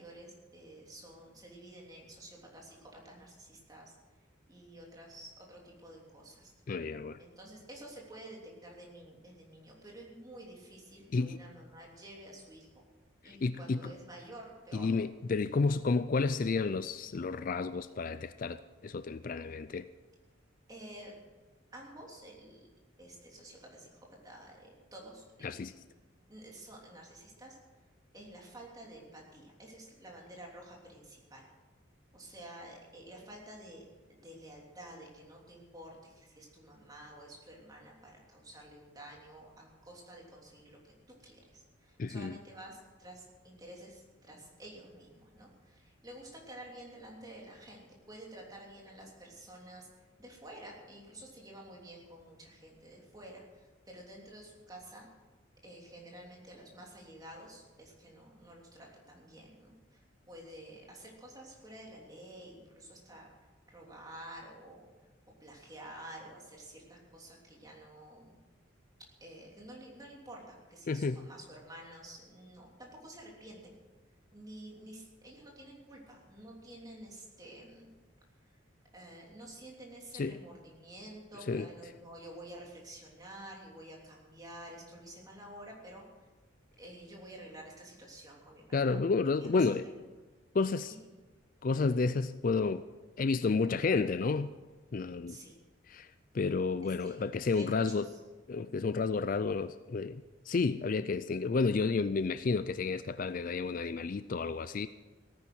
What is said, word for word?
eh, son, se dividen en sociópatas, psicópatas, narcisistas y otras, otro tipo de cosas. Ah, ya, bueno. Entonces, eso se puede detectar de ni- desde niño, pero es muy difícil que Y, una mamá lleve a su hijo. Y y, y, cuando es mayor, y peor. dime, pero ¿y cómo, cómo, cuáles serían los, los rasgos para detectar eso tempranamente? Eh, ambos, el este, sociópata, psicópata, eh, todos Narcisista. eh, son narcisistas, es la falta de empatía. Esa es la bandera roja principal. O sea, eh, la falta de, de lealtad, de que no te importe que si es tu mamá o es tu hermana para causarle un daño a costa de conseguir lo que tú quieres. Ujú. Solamente vas tras intereses, tras ellos mismos, ¿no? Le gusta quedar bien delante de la gente, puede tratar bien a las personas de fuera e incluso se lleva muy bien con mucha gente de fuera, pero dentro de su casa eh, generalmente a los más allegados es que no, no los trata tan bien, ¿no? Puede hacer cosas fuera de la ley, incluso hasta robar o, o plagiar o hacer ciertas cosas que ya no, eh, que no le, no le importa que sea su mamá, su hermana, su- no, tampoco se arrepienten, ni, ni ellos no tienen culpa, no tienen este, eh, no sienten ese Sí, remordimiento que, ah, sí, no, no, yo voy a reflexionar y voy a cambiar, esto lo hice mal ahora, pero eh, yo voy a arreglar esta situación con mi claro, pues, mamá. bueno, ras- bueno, eh, Incluso, cosas, sí, cosas de esas puedo, he visto mucha gente, ¿no? No, sí, pero es bueno, para que que sea un hay rasgo, muchos, eh, que sea un rasgo, rasgo, no sé, sí, habría que distinguir. Bueno, yo, yo me imagino que se quieren escapar de ahí un animalito o algo así.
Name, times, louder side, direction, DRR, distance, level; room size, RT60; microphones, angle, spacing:
voice 1, 0.0-3.9 4.5-6.5 7.2-12.7 13.2-14.9 20.7-21.1 21.7-22.7 23.0-25.6 26.2-27.6 28.1-31.4 32.1-33.8 34.1-40.9 41.2-49.9 50.2-55.1 55.6-63.3 63.7-64.8 65.4-68.3 69.2-73.8 74.3-77.9 78.9-86.0 86.8-89.0 89.3-89.9 90.9-91.0 91.9-92.1 95.3-95.6 96.8-97.2 97.5-98.2, right 1 dB, 20° right, -2 dB, 3.2 m, -50 dB
voice 2, 6.7-7.2 11.1-11.4 13.2-13.9 14.7-19.9 25.4-25.7 42.0-42.4 70.9-71.2 80.1-80.4 81.5-81.7 88.7-89.8 90.5-90.9 91.6-92.8 93.2-94.5 94.9-95.4 95.9-96.1 96.3-98.1 98.5-104.9, left 4 dB, 40° left, 13 dB, 0.4 m, -31 dB
17.5 x 9.9 x 6.3 m, 1.2 s
head